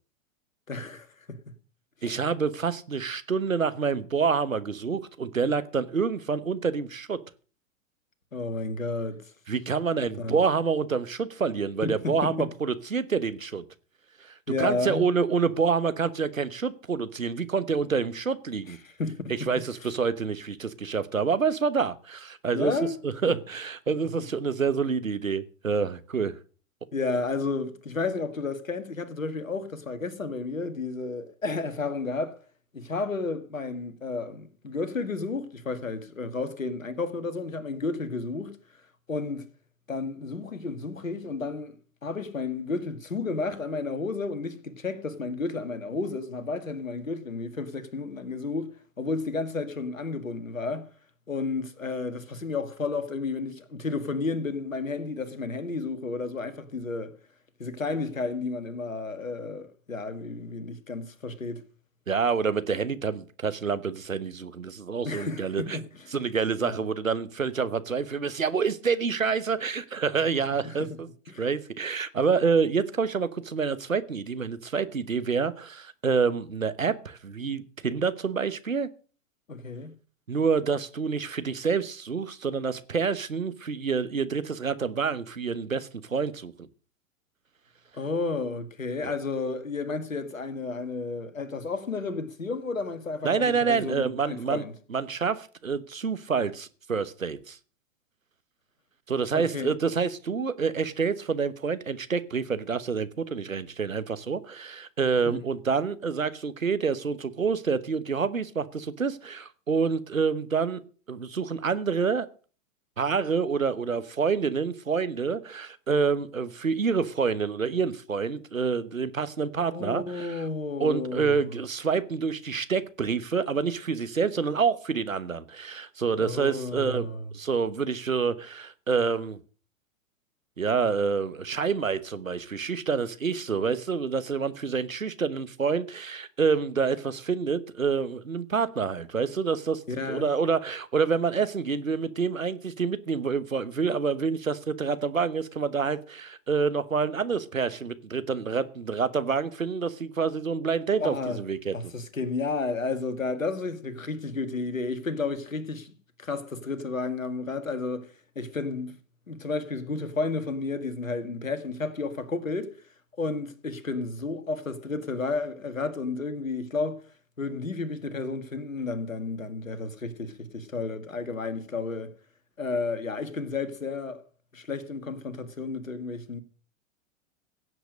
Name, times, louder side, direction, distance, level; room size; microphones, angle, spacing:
voice 1, 0.7-1.4 2.1-2.2 8.3-9.3 10.0-10.4 11.8-12.5 14.5-15.1 18.7-19.5 19.8-19.9 22.5-23.4 24.2-24.3 26.9-32.4 32.7-38.6 39.1-39.5 39.9-41.8 42.0-50.9 51.3-57.1 57.6-61.6 65.0-66.1 66.6-66.8 70.6-70.9 71.3-71.5 79.5-79.9 87.9-94.7 99.3-99.7 105.2-105.4 119.6-121.4 126.2-127.3 139.9-140.3 151.0-151.4 151.7-155.9 156.2-158.9 159.3-162.8 163.2-167.0 167.4-172.1 172.6-174.2 174.5-176.4, left 3 dB, 80° left, 1.9 m, -32 dB
voice 2, 2.0-7.2 9.5-13.6 14.2-18.8 19.5-22.7 23.0-26.3 62.1-65.8 66.1-71.1 71.4-78.9 80.3-86.7 89.0-89.1 93.2-94.6 94.9-97.6 99.1-110.8 111.1-112.3 113.0-120.4 120.8-127.1 127.3-129.4 130.6-151.7, right 5 dB, 80° right, 1.2 m, -27 dB
16.0 x 8.1 x 6.4 m
figure-of-eight pair, 100°, 39 cm